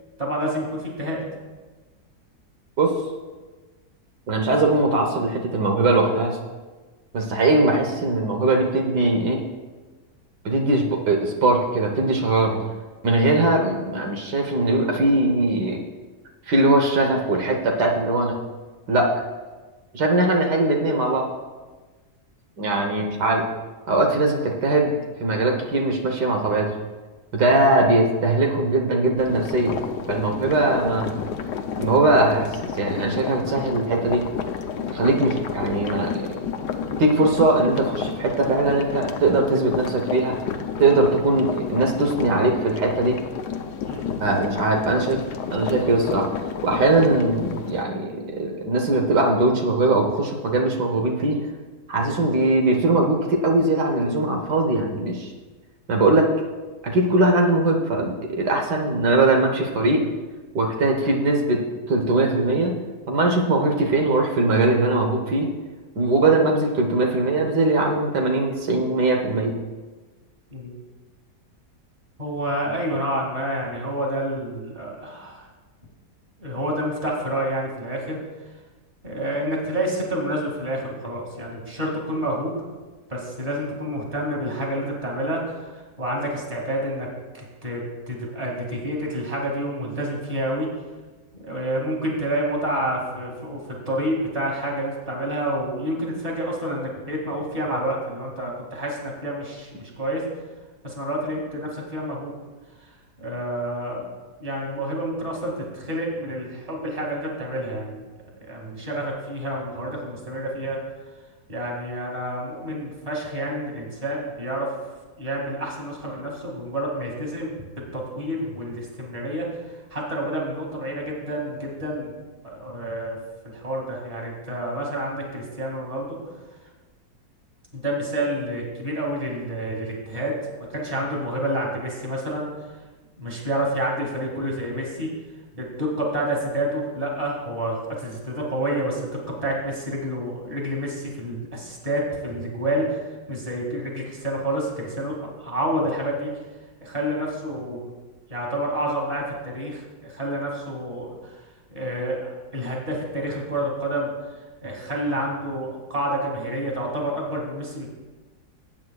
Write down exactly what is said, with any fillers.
طبعا لازم يكون في اجتهاد. بص، انا مش عايز اكون متعصب لحته الموهبه لوحدها، بس حقيقي بحس ان الموهبه دي بتدي ايه، بتدي سب- سبارك كده، بتدي شرارة. من غيرها يعني مش شايف ان يبقى في في اللي هو الشغف والحته بتاعت اللي هو انا، لا، شايف ان احنا بنحتاج الاتنين مع بعض. يعني مش عارف، اوقات في ناس بتجتهد في مجالات كتير مش ماشيه مع طبيعتهم، وده بيستهلكهم جدا جدا نفسيا. فالموهبه الموهبه حاسس يعني انا شايفها بتسهل الحته دي، تخليك مش يعني ما تديك فرصة إن أنت تخش في حتة فعلا أنت تقدر تثبت نفسك فيها، تقدر تكون الناس تثني عليك في الحتة دي. فمش عارف، أنا شايف أنا شايف كده الصراحة. وأحيانا يعني الناس اللي بتبقى ما عندهمش موهبة أو بيخشوا في مجال مش موهوبين فيه، حاسسهم بي- بيبذلوا مجهود كتير قوي زيادة عن اللزوم على الفاضي. يعني مش، أنا بقول لك أكيد كل واحد عنده موهبة، فالأحسن إن أنا بدل ما أمشي في طريق واجتهد فيه بنسبة ثلاثمية في المية، طب ما أنا أشوف موهبتي فين وأروح في المجال اللي أنا موهوب فيه، وبدل ما ابذل ثلاثمية في المية ابذل يا عم ثمانين تسعين مية في المية. هو ايوه نوعا ما، يعني هو ده ال- هو ده المفتاح في رايي يعني في الاخر. آه، انك تلاقي السكه المناسبه في الاخر وخلاص. يعني مش شرط تكون موهوب، بس لازم تكون مهتم بالحاجه اللي انت بتعملها، وعندك استعداد انك ت- تبقى ديديكيتد للحاجه دي وملتزم فيها قوي. ممكن تلاقي متعه في في- في الطريق بتاع الحاجه اللي انت بتعملها، ويمكن تتفاجئ اصلا انك بقيت موهوب فيها مع الوقت، ان انت كنت حاسس انك فيها مش مش كويس، بس مع الوقت لقيت نفسك فيها موهوب. آه، يعني الموهبة ممكن أصلا تتخلق من الحب الحاجة اللي أنت بتعملها، يعني يعني من شغفك فيها ومهاراتك المستمرة فيها. يعني أنا مؤمن فشخ يعني إن الإنسان بيعرف يعمل أحسن نسخة من نفسه بمجرد ما يلتزم بالتطوير والاستمرارية، حتى لو بدأ من نقطة بعيدة جدا جدا. آه، في الحوار ده يعني أنت مثلا عندك كريستيانو رونالدو، ده مثال كبير قوي لل- للاجتهاد. ما كانش عنده الموهبة اللي عند ميسي مثلا، مش بيعرف يعدي الفريق كله زي ميسي. الدقة بتاعت اسيستاته لا، هو اسيستاته قوية، بس الدقة بتاعت ميسي، رجله رجل ميسي في الاسيستات في الاجوال مش زي رجل كريستيانو خالص. كريستيانو عوض الحاجات دي، خلى نفسه يعتبر أعظم لاعب في التاريخ، خلى نفسه آه، الهداف التاريخي لكرة القدم، آه، خلى عنده قاعدة جماهيرية تعتبر أكبر من ميسي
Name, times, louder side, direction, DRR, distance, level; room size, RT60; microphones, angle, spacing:
voice 1, 0.2-1.3 27.8-28.0 35.3-35.4 43.8-44.1 70.5-70.7 72.2-75.5 76.4-78.2 79.0-82.5 83.1-87.1 87.3-90.7 91.3-100.2 100.8-102.3 102.8-102.9 103.2-104.0 104.4-108.0 108.4-110.8 111.5-114.7 115.2-122.1 122.4-123.2 123.4-126.2 127.7-130.4 130.7-132.5 133.2-135.1 135.5-146.3 146.8-147.9 148.3-151.4 151.7-152.2 152.5-154.1 154.6-157.9, right 1 dB, 20° right, -2 dB, 2.2 m, -28 dB
voice 2, 4.3-6.4 7.1-9.4 10.4-12.6 13.0-15.8 16.5-18.4 18.9-19.1 19.9-21.3 22.6-23.4 23.9-24.9 25.2-26.7 27.3-29.8 30.1-31.1 31.8-34.2 34.9-36.4 37.0-40.4 40.8-43.2 44.2-45.2 45.5-46.3 46.6-51.4 51.9-55.3 55.9-56.3 56.8-60.0 60.5-62.7 63.1-65.5 65.9-69.5, right 2 dB, 80° right, 2 dB, 1.7 m, -20 dB
sound 1, 29.2-47.8, left 7 dB, 80° left, 1.3 m, -31 dB
19.0 x 8.9 x 2.3 m, 1.3 s
omnidirectional pair, 1.8 m